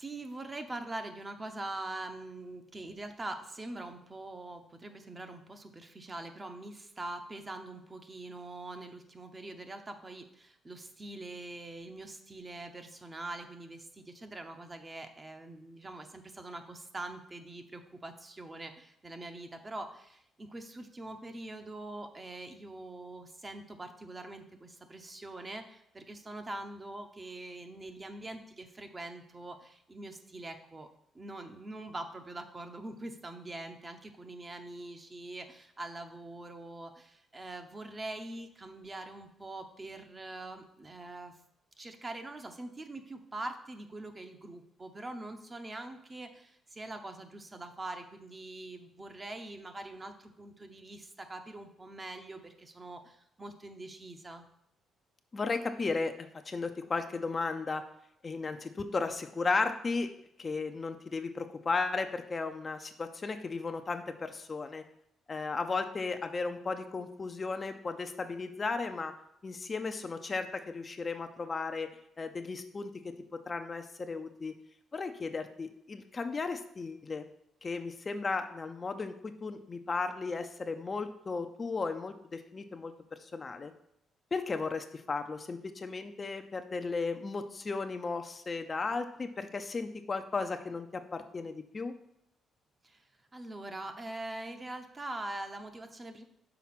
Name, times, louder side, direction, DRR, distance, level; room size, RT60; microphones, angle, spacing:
voice 1, 0.0-30.9 31.1-41.3 41.8-54.4 92.8-93.0 93.3-96.2, right 2 dB, 25° right, 6 dB, 0.8 m, -43 dB
voice 2, 55.3-57.8 58.2-60.1 60.4-64.8 65.3-69.1 69.4-74.5 74.9-77.3 77.6-82.9 83.2-83.7 84.3-91.9, left 4 dB, 35° left, 7 dB, 0.5 m, -35 dB
5.9 x 4.1 x 5.9 m, 0.76 s
cardioid pair, 90°, 0 cm